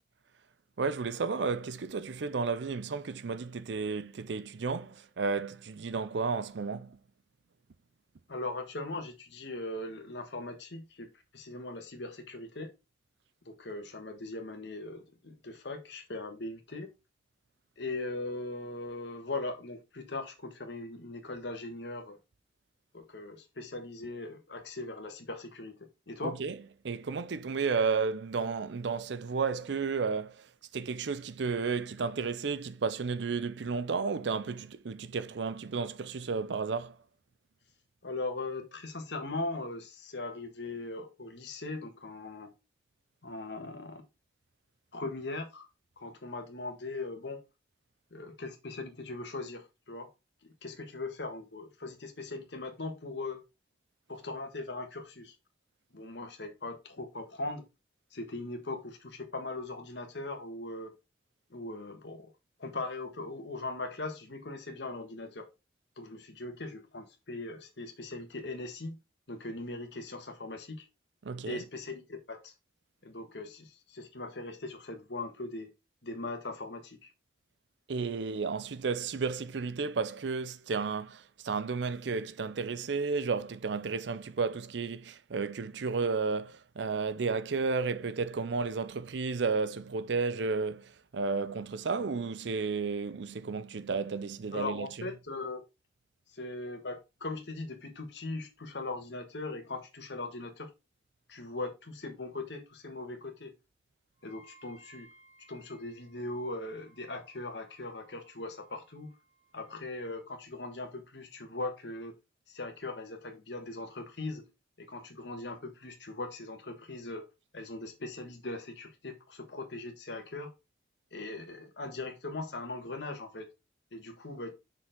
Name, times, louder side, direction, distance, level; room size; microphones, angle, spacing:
voice 1, 0.8-7.0 26.2-26.6 26.8-30.5 30.7-36.9 71.2-71.6 77.9-94.9, right 4 dB, 70° right, 0.5 m, -32 dB
voice 2, 8.3-12.7 13.4-16.9 17.8-22.2 22.9-26.4 38.0-42.5 43.2-44.0 44.9-45.7 46.0-47.4 48.1-50.1 50.4-53.4 54.1-55.3 55.9-57.6 58.1-60.9 61.5-62.3 62.6-65.5 66.0-69.0 69.3-70.8 71.5-72.5 73.0-75.7 76.0-77.1 94.5-95.6 96.3-100.7 101.3-103.5 104.2-105.1 105.5-109.1 109.5-112.2 112.5-114.5 114.8-117.3 117.5-120.5 121.1-123.5 123.9-124.5, left 2 dB, 70° left, 1.5 m, -40 dB
Wind instrument woodwind instrument, 104.2-110.1, right 2 dB, 40° left, 1.5 m, -62 dB
6.1 x 4.5 x 3.8 m
head